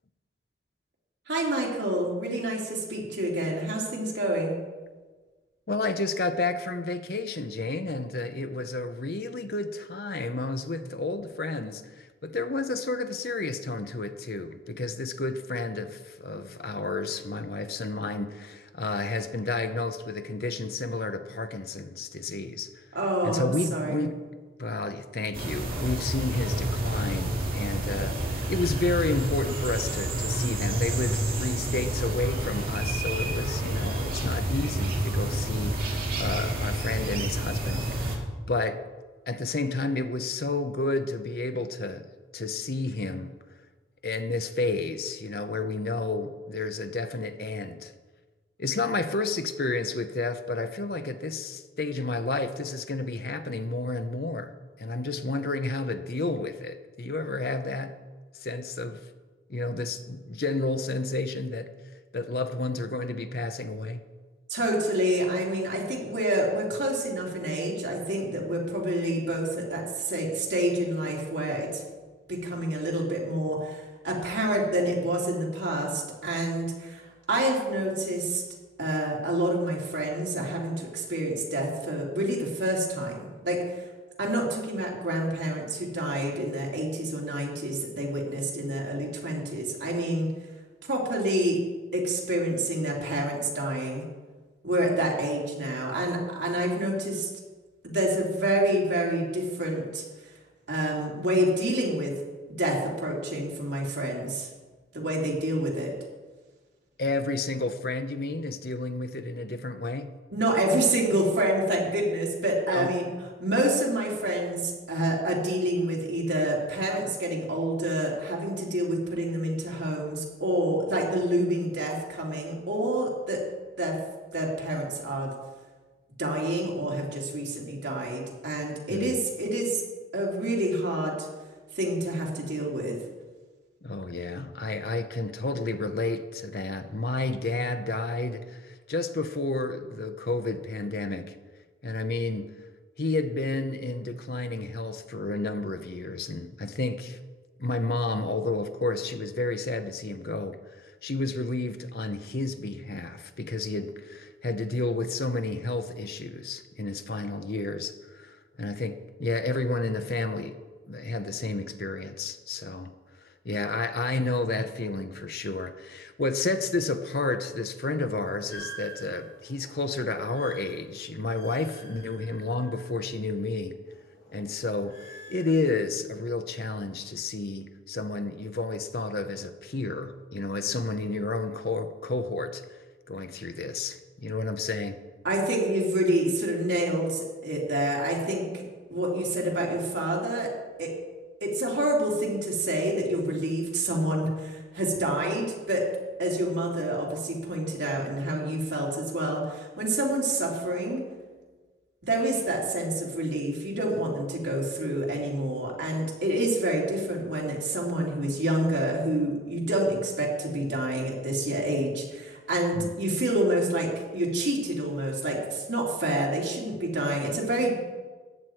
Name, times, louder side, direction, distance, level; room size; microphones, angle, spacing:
voice 1, 1.3-4.6 22.9-24.0 64.5-71.8 72.3-78.4 78.8-83.8 84.2-90.3 90.9-91.6 91.9-94.0 94.6-97.3 97.8-100.0 100.7-102.1 102.6-104.5 104.9-106.0 110.3-113.1 113.4-123.4 123.8-124.0 124.3-125.3 126.2-129.8 130.1-131.3 131.7-133.0 185.2-188.6 188.9-190.5 190.8-190.9 191.4-195.9 196.2-201.0 202.0-217.8, right 1 dB, 85° right, 3.0 m, -28 dB
voice 2, 5.7-22.8 23.2-24.2 24.6-38.8 39.3-42.1 42.3-43.3 44.0-47.9 48.6-54.5 54.8-57.9 58.4-59.0 59.5-61.7 62.1-64.0 107.0-110.2 112.7-112.9 128.9-129.1 133.8-141.4 141.8-142.5 143.0-147.2 147.6-160.6 160.9-162.9 163.2-173.8 174.3-175.0 175.3-182.6 183.1-185.0 212.7-212.9, left 3 dB, 55° left, 0.7 m, -31 dB
sound 1, 25.3-38.2, right 1 dB, 50° right, 2.1 m, -29 dB
sound 2, 168.5-173.2 173.5-175.5, right 2 dB, 75° left, 4.5 m, -47 dB
14.0 x 9.5 x 4.6 m
head